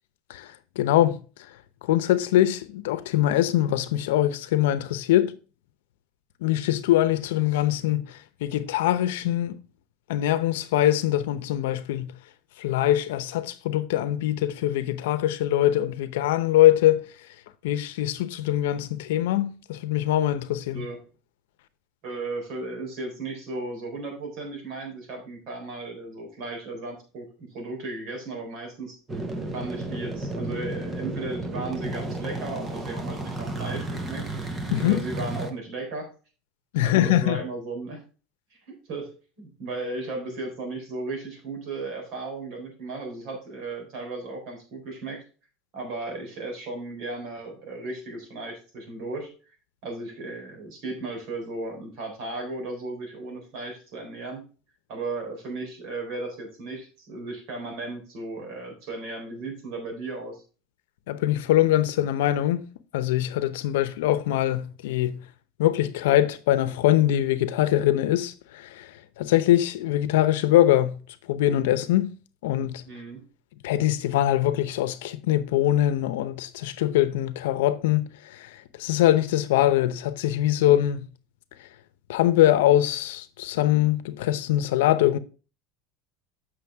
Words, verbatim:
Genau. Grundsätzlich auch Thema Essen, was mich auch extrem mal interessiert. Wie stehst du eigentlich zu dem ganzen vegetarischen Ernährungsweisen, dass man zum Beispiel Fleischersatzprodukte anbietet für vegetarische Leute und veganen Leute? Wie stehst du zu dem ganzen Thema? Das würde mich auch mal interessieren. Also, äh, für ist jetzt nicht so so hundertprozentig meins. Ich habe ein paar Mal äh, so Fleischersatzprodukte gegessen, aber meistens fand ich die jetzt also, äh, entweder waren sie ganz lecker, aber sie haben halt nicht nach Fleisch geschmeckt, oder Mhm. sie waren auch nicht lecker. Also, das war immer so 'n das weil ich habe bis jetzt noch nicht so richtig gute Erfahrungen damit gemacht. Also, es hat, äh, teilweise auch ganz gut geschmeckt, aber ich esse schon gerne, äh, richtiges Fleisch zwischendurch. Also, ich äh, es geht mal für so ein paar Tage oder so, sich ohne Fleisch zu ernähren. Aber für mich, äh, wäre das jetzt nichts, sich permanent so, äh, zu ernähren. Wie sieht's denn da bei dir aus? Ja, bin ich voll und ganz deiner Meinung. Also, ich hatte zum Beispiel auch mal die Möglichkeit, bei einer Freundin, die Vegetarierin ist, tatsächlich vegetarische Burger zu probieren und essen. Und Mhm. die Patties, die waren halt wirklich so aus Kidneybohnen und zerstückelten Karotten. Das ist halt nicht das Wahre. Das hat sich wie so ein Pampe aus zusammengepresstem Salat irgendwie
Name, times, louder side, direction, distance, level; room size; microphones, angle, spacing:
voice 1, 0.3-1.2 1.8-5.3 6.4-9.6 10.1-12.1 12.6-17.0 17.6-20.9 34.7-35.0 36.7-37.4 61.1-62.6 62.9-65.3 65.6-71.0 71.3-72.1 72.4-72.9 73.6-81.1 82.1-85.2, left 13 dB, 90° left, 0.8 m, -23 dB
voice 2, 22.0-29.2 29.5-34.3 34.8-36.1 36.8-38.0 38.7-39.1 39.4-45.2 45.7-49.3 49.8-54.4 54.9-60.4 72.9-73.2, right 3 dB, 50° right, 3.8 m, -35 dB
sound 1, 29.1-35.5, right 2 dB, 15° right, 1.0 m, -32 dB
7.9 x 6.4 x 3.5 m
supercardioid pair, 165°, 0 cm